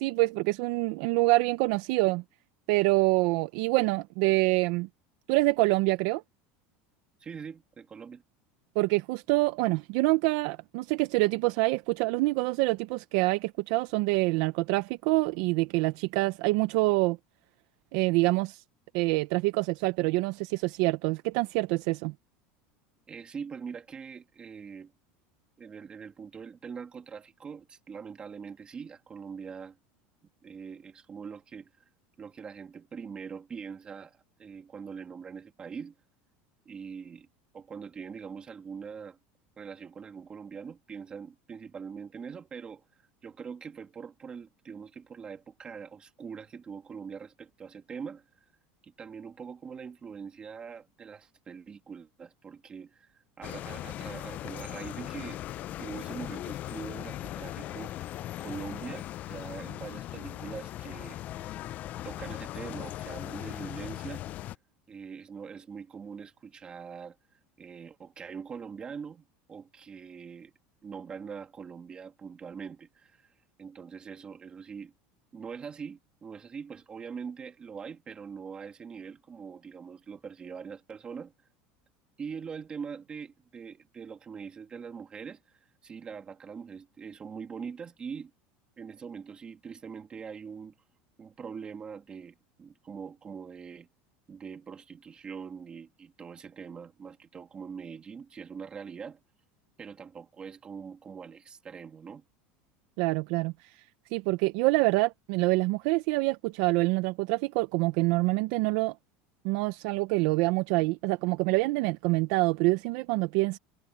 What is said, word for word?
Sí, pues porque es un, un lugar bien conocido. Pero, y bueno, de, tú eres de Colombia, creo. Sí, sí, sí, de Colombia. Porque justo, bueno, yo nunca, no sé qué estereotipos hay, he escuchado, los únicos dos estereotipos que hay que he escuchado son del narcotráfico y de que las chicas, hay mucho, eh, digamos, eh, tráfico sexual, pero yo no sé si eso es cierto. ¿Qué tan cierto es eso? Eh, sí, pues mira que eh, en el, en el punto del, del narcotráfico, lamentablemente sí, a Colombia eh, es como lo que, lo que la gente primero piensa eh, cuando le nombran ese país y, o cuando tienen, digamos, alguna relación con algún colombiano, piensan principalmente en eso, pero yo creo que fue por, por el, digamos que por la época oscura que tuvo Colombia respecto a ese tema y también un poco como la influencia de las películas, porque a, a- a- a- a raíz de que en ese momento estuvo en narcotráfico Colombia, ya hay varias películas que tocan ese tema, o sea, hablan de violencia, eh, es, no, es muy común escuchar eh, o que hay un colombiano o que nombran a Colombia puntualmente. Entonces eso, eso sí, no es así, no es así, pues obviamente lo hay, pero no a ese nivel como digamos lo perciben varias personas. Y lo del tema de, de, de lo que me dices de las mujeres, sí, la verdad que las mujeres eh, son muy bonitas y en este momento sí, tristemente hay un, un problema de como, como de, de prostitución y, y todo ese tema, más que todo como en Medellín, sí es una realidad, pero tampoco es como, como al extremo, ¿no? Claro, claro. Sí, porque yo la verdad, lo de las mujeres sí lo había escuchado, lo del narcotráfico como que normalmente no lo, no es algo que lo vea mucho ahí, o sea, como que me lo habían demen- comentado, pero yo siempre cuando pienso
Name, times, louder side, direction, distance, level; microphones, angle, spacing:
voice 1, 0.0-2.2 2.7-4.9 5.3-6.2 8.8-17.2 17.9-18.6 18.9-22.1 103.0-103.5 104.1-108.9 109.4-113.6, right 22 dB, 55° right, 0.5 m, -26 dB
voice 2, 7.2-8.2 23.1-24.9 25.6-29.8 30.2-31.7 32.2-36.0 36.7-37.3 37.5-39.2 39.6-42.8 43.2-48.2 48.8-55.4 55.8-58.0 58.4-61.2 62.0-64.3 64.9-67.2 67.6-70.5 70.8-73.3 73.6-74.9 75.3-81.3 82.2-88.3 88.8-90.7 91.2-93.9 94.3-99.2 99.8-102.2, right 6 dB, 20° right, 2.2 m, -43 dB
Freight Train in French Quarter New Orleans, 53.4-64.5, left 13 dB, 30° left, 0.4 m, -39 dB
cardioid pair, 175°, 5 cm